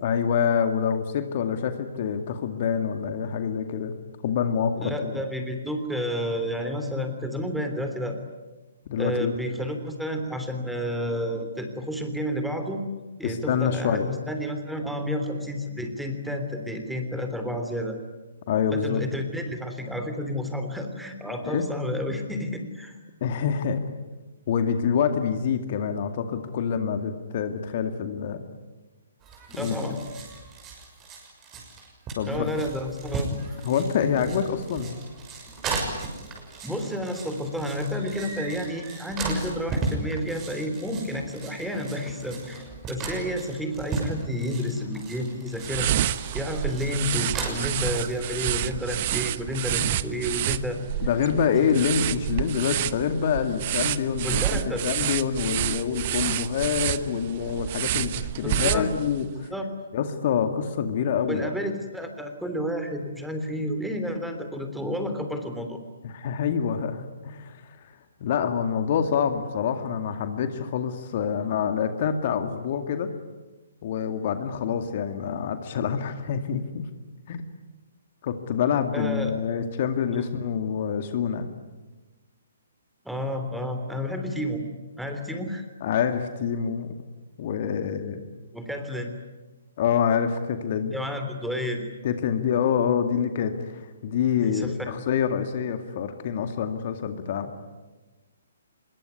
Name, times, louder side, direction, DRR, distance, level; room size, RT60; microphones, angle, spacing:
voice 1, 0.0-3.9 4.2-5.2 8.9-9.3 13.2-14.1 18.5-19.0 21.4-21.6 23.2-23.8 24.5-28.4 29.5-30.0 32.2-32.4 33.6-34.9 51.0-59.5 59.9-61.5 66.0-73.1 73.8-76.9 77.3-77.5 78.2-81.5 85.8-86.9 87.4-88.2 89.8-91.0 92.0-97.5, left 7 dB, 45° left, 8 dB, 2.2 m, -26 dB
voice 2, 4.8-8.2 9.0-12.9 13.2-18.0 18.7-22.9 29.5-30.0 32.3-33.3 36.6-45.9 46.3-50.8 54.2-54.9 58.4-58.9 59.5-59.7 61.3-65.8 78.9-79.3 83.0-84.6 85.0-85.6 88.5-89.1 90.9-91.9 94.4-94.9, equal, ahead, 5 dB, 3.3 m, -30 dB
sound 1, 29.2-48.2, right 3 dB, 20° right, 6.5 m, -36 dB
sound 2, 45.6-59.3, right 13 dB, 40° right, 1.0 m, -29 dB
25.5 x 22.0 x 9.6 m, 1.2 s
figure-of-eight pair, 130°, 0 cm